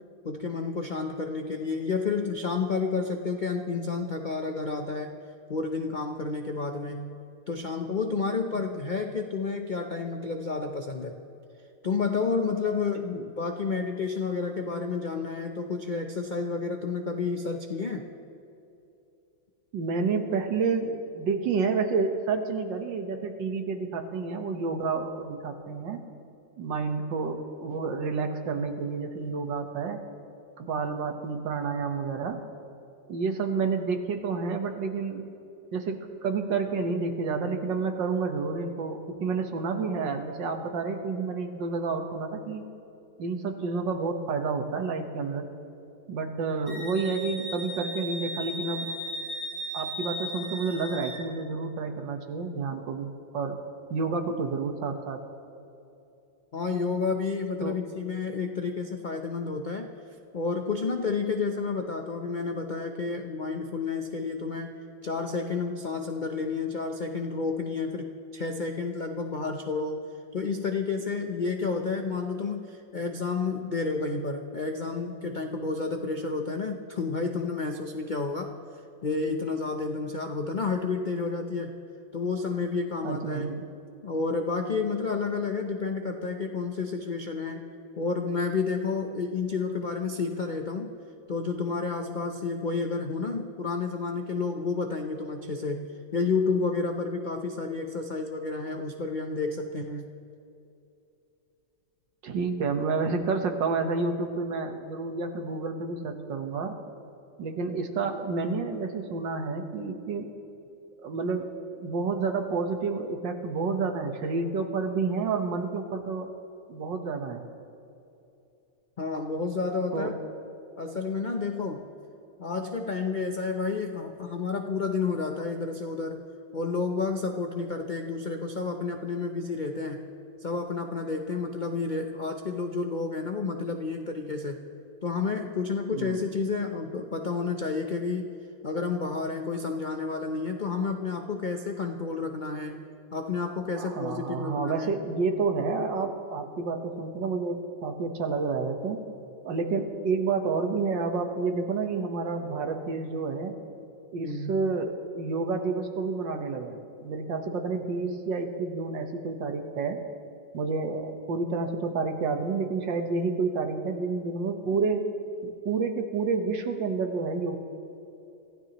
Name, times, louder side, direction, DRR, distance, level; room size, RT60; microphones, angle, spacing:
voice 1, 0.2-5.2 5.5-7.1 7.5-11.2 11.8-18.1 56.5-59.9 60.3-64.8 65.0-70.0 70.3-78.5 79.0-81.8 82.1-83.5 84.0-87.7 88.0-90.9 91.3-100.1 119.0-120.2 120.8-121.9 122.4-126.2 126.5-130.1 130.4-134.6 135.0-138.3 138.6-142.8 143.1-144.9 154.2-154.6, left 4 dB, 90° left, 4 dB, 0.4 m, -30 dB
voice 2, 19.7-26.0 26.6-30.0 30.6-32.4 33.1-35.3 35.7-42.6 43.2-45.5 46.1-48.9 49.7-53.6 53.9-55.2 57.6-57.8 83.0-83.6 102.2-106.8 107.4-110.3 111.0-111.5 111.7-116.3 116.7-117.5 119.9-120.2 135.9-136.3 143.8-149.1 149.4-153.5 154.1-160.0 160.5-165.1 165.4-167.6, right 4 dB, 80° right, 5 dB, 1.9 m, -29 dB
Wind instrument woodwind instrument, 46.7-51.2, right 1 dB, 35° left, 3.0 m, -36 dB
26.0 x 15.5 x 3.0 m, 2.7 s
omnidirectional pair, 2.0 m